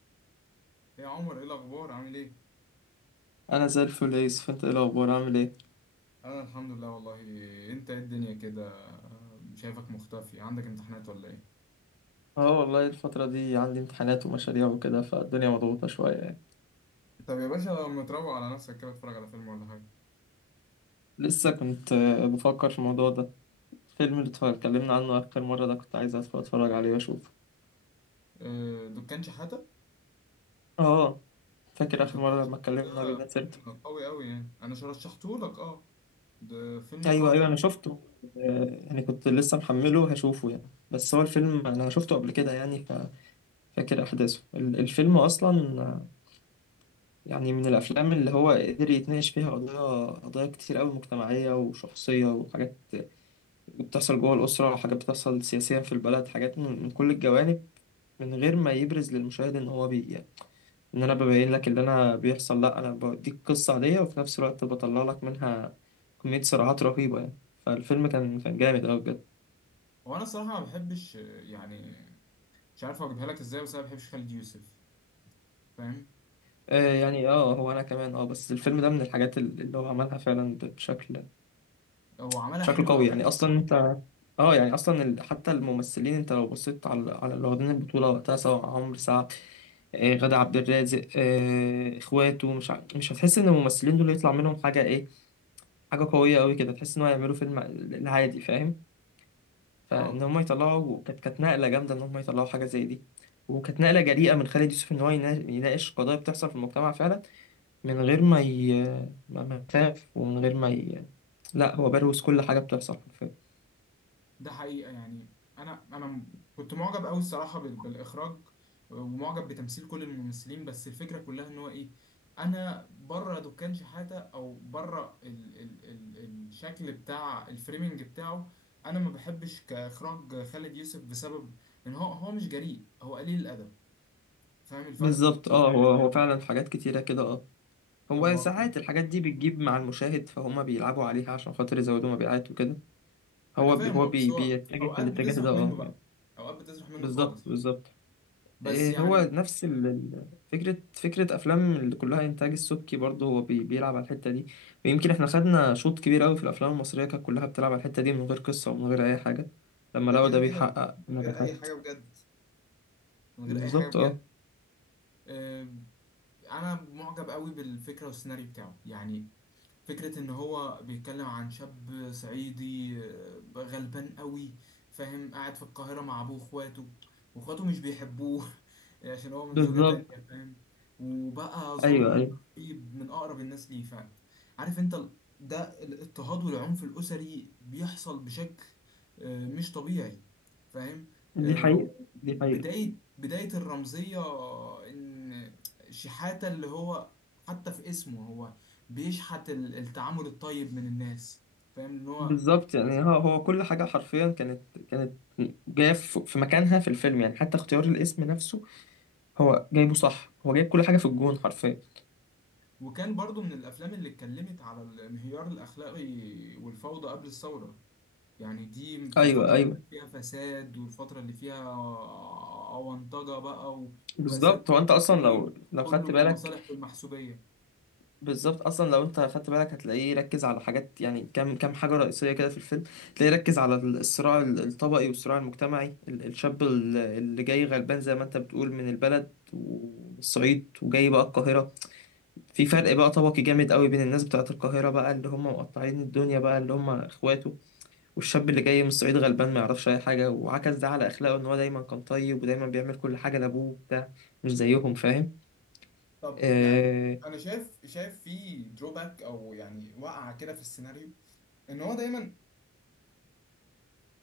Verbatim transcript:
ايه يا عمر، ايه الاخبار؟ عامل ايه؟ انا زي الفل يا يوسف، انت ايه الاخبار؟ عامل ايه؟ انا الحمد لله والله. انت ايه الدنيا كده؟ شايفك مختفي، عندك امتحانات ولا ايه؟ اه والله الفتره دي عندي امتحانات ومشاريع وكده، فالدنيا مضغوطه شويه يعني. طب يا باشا، ما تروق على نفسك كده، اتفرج على فيلم ولا حاجه. لسه كنت آه، بفكر في الموضوع ده. الفيلم اللي اتكلمنا عنه اخر مره ده كنت عايز ادخل اتفرج عليه واشوفه. أه، دكان شحاته. اه، فاكر اخر دكان مره لما شحاته اتكلمنا ده جبنا سيرته. فيلم قوي قوي يعني، انا رشحته لك اه. ده فيلم ايوه ايوه، قوي. انا شفته. آه، يعني كنت لسه محمله هشوفه يعني، بس هو الفيلم انا شفته قبل كده يعني، ففاكر احداثه ال- الفيلم اصلا. آه، يعني من الافلام اللي هو قدر يتناقش فيها قضايا قضايا كتير قوي مجتمعيه وشخصيه وحاجات بتحصل جوه الأسرة، وحاجات بتحصل سياسيا في البلد، حاجات من, من كل الجوانب، من غير ما يبرز للمشاهد إن هو بي يعني إن أنا ببين لك اللي أنا بيحصل. لأ، أنا بديك قصة عادية وفي نفس الوقت بطلع لك منها كمية صراعات رهيبة يعني. فالفيلم كان كان جامد أوي بجد. وانا الصراحه ما بحبش يعني، مش عارف اجيبها لك ازاي، بس انا ما بحبش خالد يوسف. فاهم؟ آه يعني اه هو أنا كمان اه بس الفيلم ده من الحاجات اللي هو عملها فعلا بشكل هو عملها بشكل حلو قوي قوي. يعني. أصلا أنت اه يعني أصلا ال- حتى الممثلين، أنت لو بصيت على على اللي واخدين البطولة وقتها، سواء عمرو سعد، آه، غادة عبد الرازق، آه، اخواته، مش ع- مش هتحس ان الممثلين دول يطلع منهم حاجه ايه، حاجه قويه قوي كده، تحس ان هو يعملوا فيلم العادي، فاهم؟ فان اه، هم يطلعوا كانت كانت نقله جامده ان هم يطلعوا حاجه زي دي. وكانت نقله جريئه من خالد يوسف ان هو ينا- يناقش قضايا بتحصل في المجتمع فعلا، من غير ما ي... ما ما يخاف، ومن غير ما ي... لا، هو بروز كل حاجه بتحصل حرفيا. ده حقيقة يعني. أنا أنا م- كنت معجب أوي الصراحة بال- بالإخراج، ومعجب بتمثيل كل الممثلين، بس الفكرة كلها إن هو إيه، أنا بره دكان شحاتة أو بره ال ال ال الشكل بتاع الفريمنج بتاعه. أنا ما بحبش كإخراج خالد يوسف بسبب إن هو هو مش جريء، هو قليل الأدب. فاهم الفرق؟ بالظبط اه، هو هو فعلا في حاجات كتيره كده اه. هو هو ساعات الحاجات دي بتجيب مع المشاهد، فهم بيلعبوا عليها عشان خاطر يزودوا مبيعات وكده. أنا هو بي هو فاهم، بس بي هو بيتجه في أوقات الاتجاه ده بتسرح منه اه بقى، يعني. أوقات بتسرح منه بالظبط خالص. بالظبط. بس إيه هو يعني نفس ال- ال- فكرة فكرة أفلام اللي كلها إنتاج السبكي، برضه هو بي بيلعب على الحتة دي. ويمكن إحنا خدنا شوط كبير أوي في الأفلام المصرية، كانت كلها بتلعب على الحتة دي من غير قصة ومن غير أي حاجة، لما ده لقوا ده كده كده، بيحقق من غير أي نجاحات. حاجة بجد، من غير اي حاجه بالظبط اه. بجد. آم، انا معجب قوي بالفكره والسيناريو بتاعه يعني. فكره ان هو بيتكلم عن شاب صعيدي آه، غلبان قوي، فاهم؟ قاعد في القاهره مع ابوه واخواته، واخواته مش بيحبوه عشان هو من زوجة بالظبط. تانية، فاهم؟ وبقى أيوه ظالم أيوه. رهيب من اقرب الناس ليه. فعلا عارف انت ال- ده الاضطهاد والعنف الاسري بيحصل بشكل آه، مش طبيعي. فاهم؟ دي حقيقة. آه، دي حقيقة. بداية بداية الرمزية، إن شحاتة اللي هو حتى في اسمه هو بيشحت ال- التعامل الطيب من الناس. فاهم إن هو بالظبط يعني، هو هو كل حاجة حرفيا كانت كانت جاية في في مكانها في الفيلم يعني. حتى اختيار الاسم نفسه هو جايبه صح، هو جايب كل حاجة في الجون حرفيا. وكان برضو من الأفلام اللي اتكلمت على الانهيار الأخلاقي والفوضى قبل الثورة. يعني دي في أيوه الفترة اللي أيوه. كان فيها فساد، والفترة اللي فيها أونطجة بقى و- وفساد بالظبط. هو انت اصلا لو كتير، لو خدت كله بالك، بالمصالح والمحسوبية. بالظبط اصلا لو انت خدت بالك هتلاقيه يركز على حاجات يعني، كام كام حاجه رئيسيه كده في الفيلم. تلاقيه يركز على الصراع الطبقي والصراع المجتمعي، ال- الشاب ال- اللي جاي غلبان زي ما انت بتقول من البلد والصعيد وجاي بقى القاهره. في فرق بقى طبقي جامد قوي بين الناس بتاعت القاهره بقى اللي هم مقطعين الدنيا بقى اللي هم اخواته، والشاب اللي جاي من الصعيد غلبان ما يعرفش اي حاجه، وعكس ده على اخلاقه ان هو دايما كان طيب ودايما بيعمل كل حاجه لابوه بتاع، مش زيهم، فاهم؟ طب يعني آه. انا شايف شايف في دروباك او يعني وقعه كده في السيناريو، ان هو دايما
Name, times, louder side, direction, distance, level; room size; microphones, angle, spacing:
voice 1, 1.0-2.3 6.2-11.4 17.3-19.9 28.4-29.7 32.0-32.4 32.8-35.8 36.4-37.5 70.1-72.2 72.8-74.7 75.8-76.1 82.2-83.1 99.9-100.2 114.4-118.4 118.9-133.7 134.7-135.2 138.2-138.7 143.6-145.9 146.4-147.4 148.6-149.3 160.0-160.7 161.1-162.1 163.4-164.1 165.3-165.9 166.4-176.9 177.3-180.6 181.0-182.2 182.6-185.1 185.4-190.2 190.7-191.1 191.4-192.0 192.3-197.1 197.5-201.4 201.8-202.4 211.2-211.3 212.8-217.8 218.4-219.6 219.9-224.0 224.3-224.6 225.1-225.4 225.8-227.4 256.2-256.9 257.2-261.1 261.7-262.3, left 2 dB, 15° left, 0.5 m, -38 dB
voice 2, 3.5-5.5 12.4-16.4 21.2-23.2 24.0-27.2 30.8-31.1 31.8-33.2 37.0-38.0 38.4-40.6 40.9-43.1 43.8-46.1 47.3-52.7 52.9-53.0 53.7-57.6 58.2-60.2 60.9-65.7 66.2-67.3 67.7-69.2 76.7-81.2 82.6-84.0 84.4-89.5 89.9-95.0 95.9-98.7 99.9-103.0 103.5-107.2 107.8-111.1 111.5-113.0 113.2-113.3 135.0-137.4 138.1-142.8 143.6-145.7 147.0-147.7 148.6-159.4 159.9-161.5 163.5-164.1 179.5-180.0 181.8-182.3 191.4-191.8 192.2-192.6 202.2-204.6 204.9-205.1 205.4-208.8 209.4-211.7 219.2-219.8 224.2-225.5 225.7-226.3 228.2-239.2 239.5-241.7 241.9-242.0 242.6-247.4 248.2-254.1 254.4-255.3 256.4-257.2, left 6 dB, 85° left, 0.4 m, -26 dB
3.9 x 2.9 x 3.1 m
head